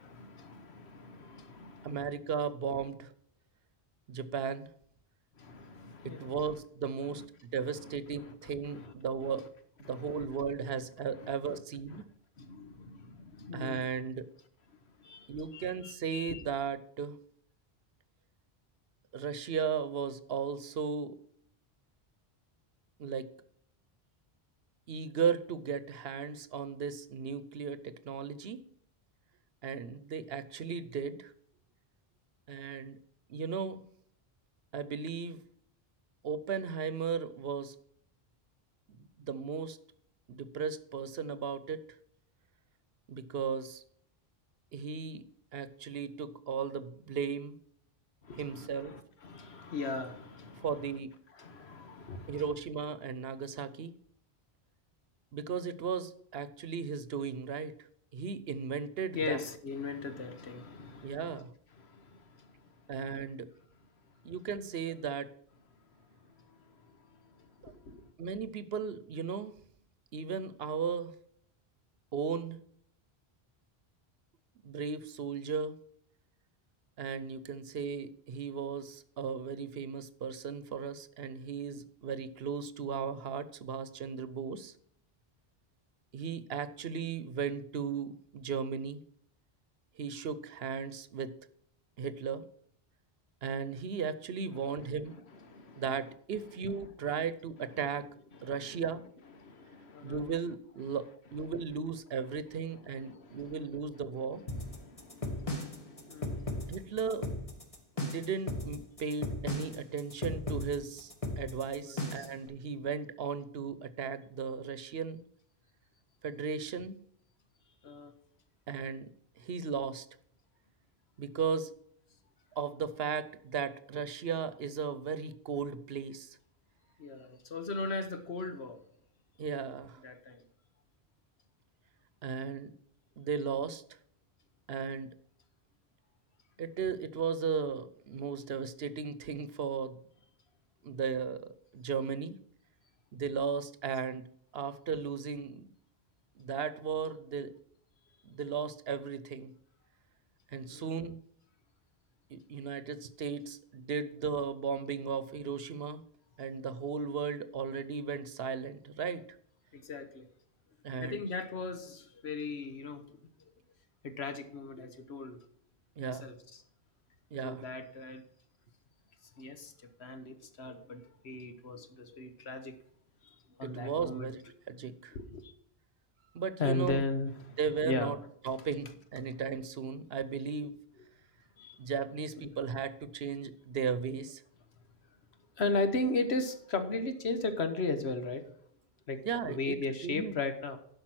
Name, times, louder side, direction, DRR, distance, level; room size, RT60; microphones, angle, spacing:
voice 1, 0.0-2.1 5.4-6.5 7.0-7.2 7.6-8.3 8.7-8.9 9.2-9.4 9.8-10.2 11.1-11.6 11.9-12.0 12.4-13.9 15.0-16.4 48.2-51.0 51.4-52.5 59.1-61.4 61.7-62.7 65.9-68.1 94.5-95.8 97.2-97.3 97.6-97.8 98.3-98.8 99.3-100.2 100.9-101.0 102.9-103.7 104.5-106.8 111.8-112.3 117.8-118.1 127.0-128.8 130.0-130.4 150.7-151.0 159.7-160.3 161.0-163.2 164.0-165.4 166.0-166.6 167.4-168.2 169.4-172.7 173.2-174.3 175.1-175.5 176.6-178.1 181.6-181.8 182.4-182.5 185.6-188.4 189.1-190.8, left 3 dB, 85° left, 8 dB, 1.4 m, -38 dB
voice 2, 1.8-3.1 4.1-4.7 6.0-7.3 7.5-9.5 9.9-12.0 13.5-14.3 15.3-17.2 19.1-21.2 23.0-23.3 24.9-28.6 29.6-31.3 32.5-33.0 33.3-33.8 34.7-35.4 36.2-37.7 39.2-39.8 40.3-41.8 43.1-43.8 44.7-45.2 45.5-47.6 48.4-49.0 50.6-51.1 52.3-53.9 55.3-57.8 58.1-59.4 61.0-61.5 62.9-63.5 64.2-65.3 67.6-67.7 68.2-69.6 70.1-71.1 72.1-72.6 74.6-75.8 77.0-84.7 86.1-89.0 90.0-91.3 92.0-92.4 93.4-95.2 95.8-98.2 98.4-99.0 100.0-104.4 106.7-107.3 108.0-115.2 116.2-117.0 118.7-119.1 119.4-120.1 121.2-121.7 122.6-126.3 129.4-130.0 132.2-132.7 133.2-133.8 134.7-135.1 136.6-140.0 140.8-142.4 143.1-144.3 144.5-145.7 146.4-147.5 148.2-149.5 150.5-151.2 152.3-156.0 156.4-159.2 160.8-161.2 166.0-166.3 167.3-167.6 173.6-174.4 174.7-175.2 176.3-177.0 177.6-178.2 178.4-180.8 181.8-184.4 189.3-189.7 190.0-190.3, right 6 dB, 70° right, 15 dB, 0.9 m, -36 dB
sound 1, 104.5-112.4, left 1 dB, 35° left, 2.0 m, -36 dB
12.0 x 5.2 x 6.1 m, 0.68 s
omnidirectional pair, 1.1 m